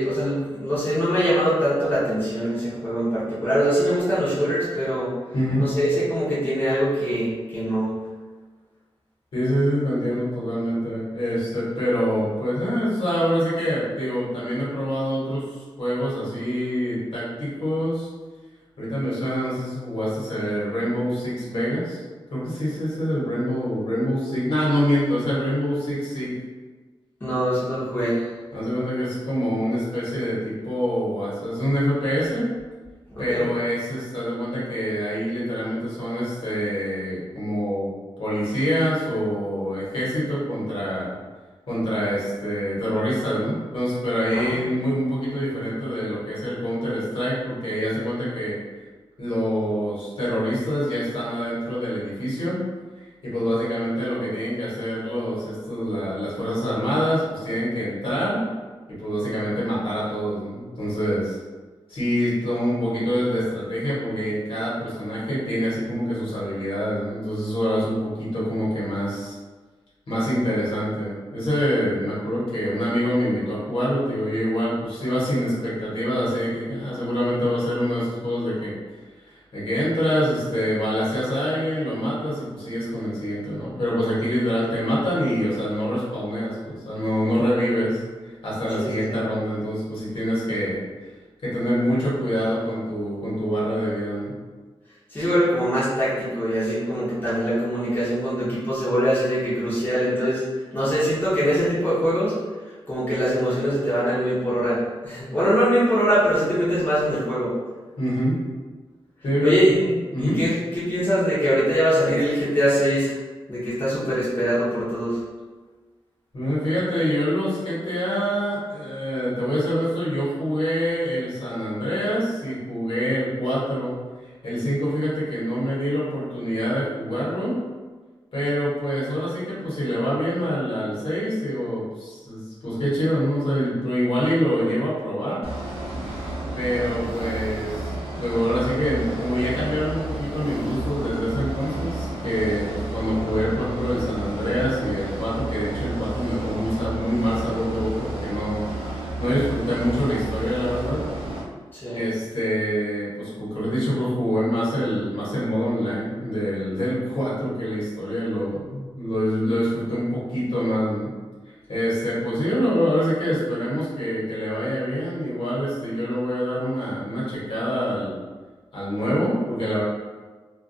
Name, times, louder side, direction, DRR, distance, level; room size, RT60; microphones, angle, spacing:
voice 1, 0.0-5.1 5.6-7.9 27.2-28.3 33.2-33.5 44.3-44.8 89.1-89.2 95.1-100.4 100.7-102.3 102.9-107.5 109.4-113.1 113.5-115.2 151.7-152.0, equal, 20° left, -10 dB, 0.6 m, -23 dB
voice 2, 5.3-5.7 9.3-18.1 18.8-22.0 22.3-26.3 28.5-32.5 33.2-37.9 38.2-41.1 41.7-48.6 49.2-52.6 53.2-58.4 59.0-61.4 61.9-69.4 70.1-78.8 79.2-90.8 91.4-94.3 108.0-108.4 109.2-109.7 110.1-110.4 116.3-124.0 124.4-127.6 128.3-135.4 136.5-137.9 138.2-151.0 151.9-161.1 161.7-168.2 168.7-169.8, equal, 65° left, -7 dB, 1.0 m, -25 dB
sound 1, 135.4-151.4, right 1 dB, 80° right, 0.5 m, -31 dB
2.3 x 2.2 x 2.6 m, 1.3 s
wide cardioid pair, 150°, 10 cm